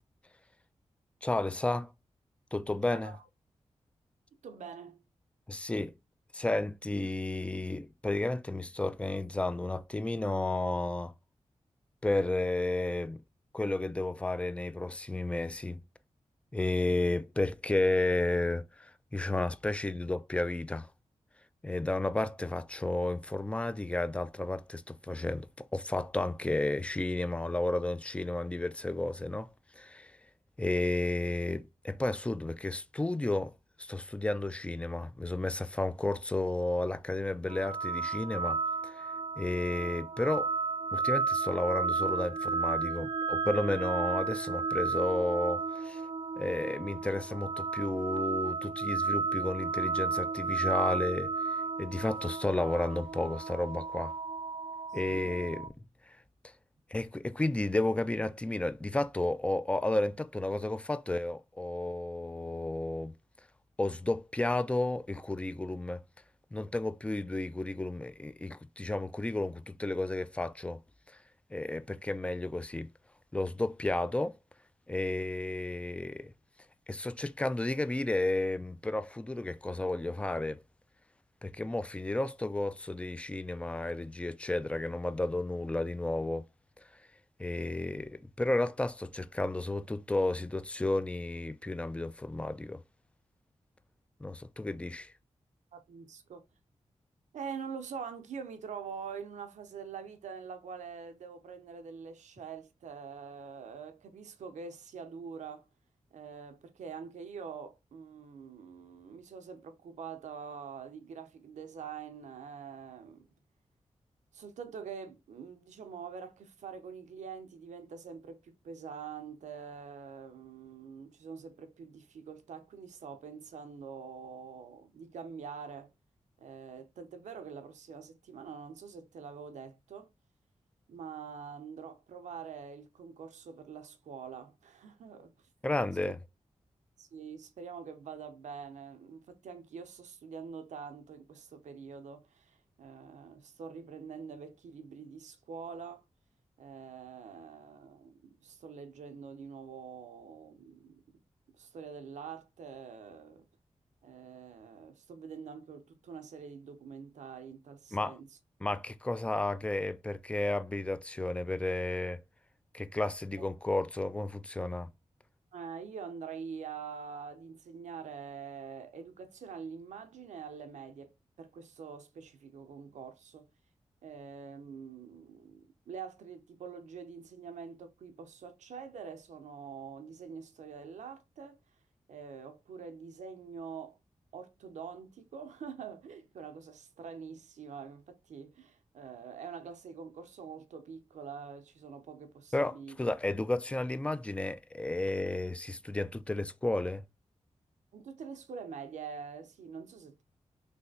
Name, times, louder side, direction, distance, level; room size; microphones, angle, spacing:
voice 1, 1.2-1.9 2.5-3.2 5.5-5.9 6.3-11.1 12.0-13.2 13.5-15.8 16.5-20.9 21.6-30.2 30.6-33.5 33.8-40.5 40.9-46.1 46.4-54.2 54.9-55.7 56.1-56.2 56.4-56.5 56.9-63.1 63.8-66.0 66.5-70.8 71.1-71.2 71.5-72.9 73.3-74.4 74.9-76.3 76.9-80.6 81.4-86.4 86.9-87.0 87.4-92.8 94.2-95.1 135.6-136.2 157.9-158.2 158.6-162.2 162.7-164.9 192.5-197.0, left 2 dB, 10° left, 0.3 m, -32 dB
voice 2, 2.9-3.2 4.4-5.0 54.9-55.4 95.7-96.4 97.3-105.7 106.1-113.3 114.3-125.9 126.4-130.1 130.9-135.3 137.0-146.0 146.6-151.2 151.6-153.5 154.0-158.3 163.4-163.5 165.5-173.5 174.0-181.6 182.1-184.0 184.3-193.0 197.9-200.2, right 6 dB, 85° right, 0.6 m, -45 dB
sound 1, 37.5-55.7, right 4 dB, 40° right, 0.6 m, -33 dB
3.3 x 2.8 x 2.5 m
cardioid pair, 45°, 12 cm